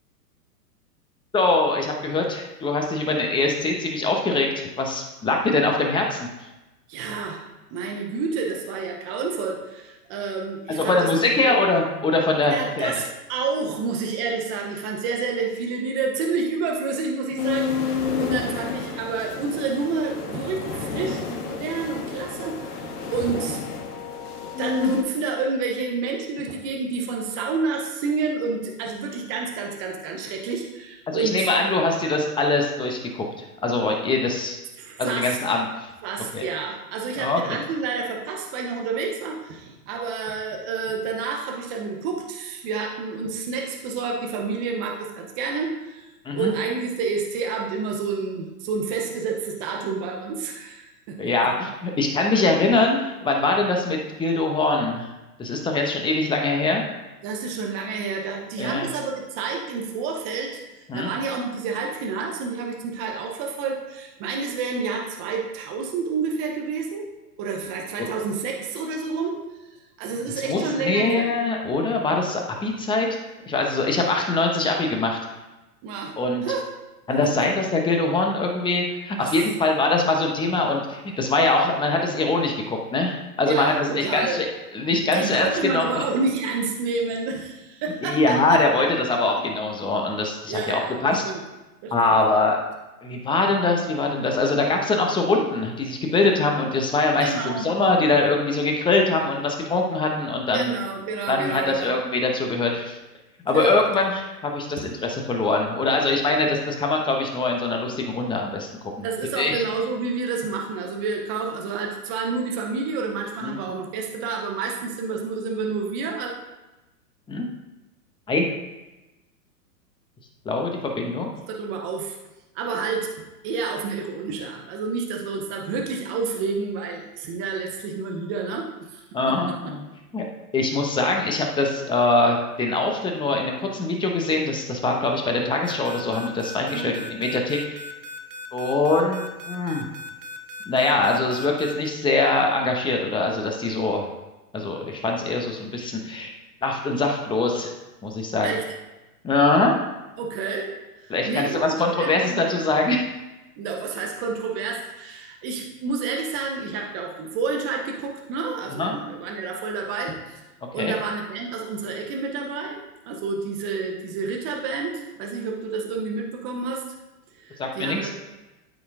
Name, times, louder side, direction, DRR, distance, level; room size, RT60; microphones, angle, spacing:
voice 1, 1.3-6.3 10.8-12.9 31.1-34.6 35.0-35.9 36.3-36.4 37.2-37.4 46.2-46.5 51.2-55.1 55.4-56.8 58.6-58.9 60.9-61.1 70.4-73.2 73.5-75.2 76.2-76.4 77.1-84.5 84.7-86.0 88.0-91.2 91.9-92.6 93.0-100.7 101.3-103.0 103.5-108.7 109.0-109.1 109.4-109.6 113.4-113.6 117.3-117.5 118.3-118.5 120.4-121.3 129.1-129.8 130.1-130.2 130.5-136.9 137.2-137.8 138.5-139.8 140.7-144.1 144.5-146.3 146.6-147.7 148.0-148.6 149.2-149.7 151.1-153.0 158.7-158.9 160.8-160.9 167.6-168.1, left 3 dB, 10° left, 2 dB, 0.9 m, -23 dB
voice 2, 6.9-7.4 7.7-11.1 11.4-11.6 12.5-23.7 24.6-31.5 34.8-35.6 36.0-46.1 46.3-51.2 57.2-60.6 60.9-67.1 67.4-69.4 70.0-71.3 75.8-76.2 76.4-76.6 79.2-79.3 83.5-84.4 85.1-88.9 90.5-91.4 91.8-92.2 97.2-97.6 100.5-101.9 103.5-103.7 109.0-116.3 121.5-122.2 122.5-129.6 136.7-136.9 148.4-148.6 150.2-150.7 151.0-152.4 153.6-160.4 160.7-162.8 163.0-166.8 167.4-168.1, right 4 dB, 15° right, 1 dB, 0.4 m, -29 dB
sound 1, 17.4-25.0, left 6 dB, 70° left, 1.6 m, -30 dB
sound 2, 135.6-141.9, left 2 dB, 85° right, 1.4 m, -38 dB
12.5 x 4.4 x 3.7 m, 1.0 s
hypercardioid pair, 120°, 47 cm